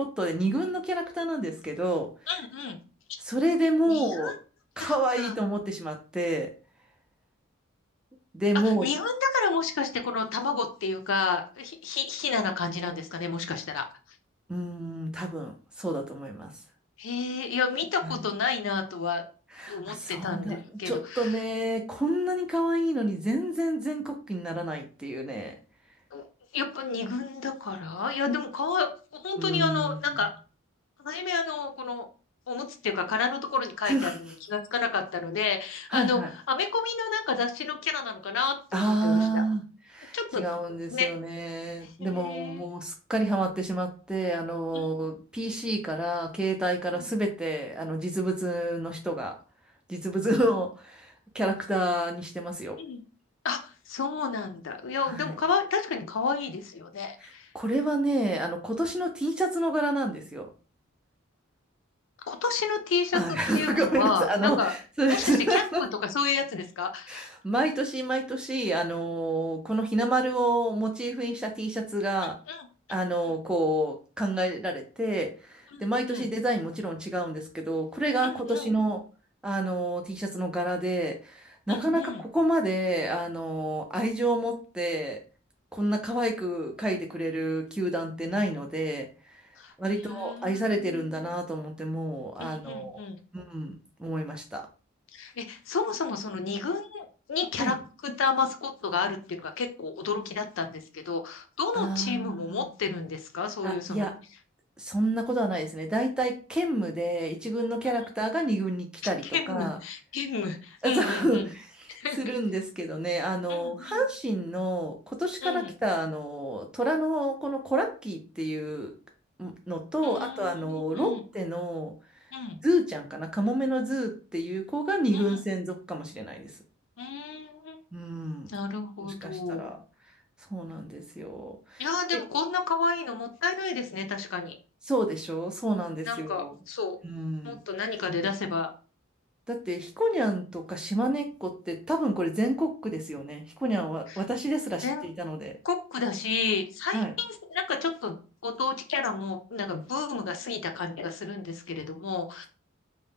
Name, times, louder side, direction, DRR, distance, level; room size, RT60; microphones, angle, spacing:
voice 1, 0.0-2.1 3.2-4.3 4.8-6.5 8.3-8.9 14.5-16.5 18.0-18.2 19.6-20.6 20.8-25.5 29.4-30.0 33.9-34.1 35.9-36.3 38.7-39.6 39.9-49.3 49.9-52.8 55.1-55.4 57.2-60.5 63.1-65.8 67.1-72.3 72.9-79.0 79.4-85.2 85.7-89.1 89.8-93.0 93.3-94.6 97.6-97.7 101.7-102.6 103.6-104.1 104.8-109.8 110.8-111.7 112.2-118.9 119.4-121.9 122.6-126.5 127.9-128.5 129.0-129.8 130.5-131.9 132.1-132.2 134.9-136.5 137.0-137.6 139.5-145.5 146.9-147.1, right 1 dB, 5° right, 2 dB, 0.4 m, -29 dB
voice 2, 2.3-2.8 3.9-4.3 4.8-5.4 8.8-13.8 17.0-19.2 19.7-21.4 26.1-26.2 26.5-30.3 31.0-32.1 32.5-36.2 36.5-39.4 40.1-41.1 41.8-42.6 44.7-44.9 46.9-47.1 52.8-53.0 53.4-57.5 62.3-64.7 65.0-67.3 72.2-72.7 75.7-76.3 78.2-78.7 81.7-82.2 89.6-91.1 92.4-93.2 95.1-97.8 98.0-104.1 109.3-111.5 112.0-112.2 113.5-114.0 115.4-115.7 120.0-121.2 122.3-122.6 125.1-125.4 127.0-127.8 128.5-129.7 131.8-134.6 136.1-137.0 137.4-138.7 144.1-144.2 144.8-145.0 145.6-148.1 148.4-152.5, left 5 dB, 70° left, 7 dB, 0.4 m, -31 dB
2.7 x 2.1 x 3.3 m, 0.36 s
head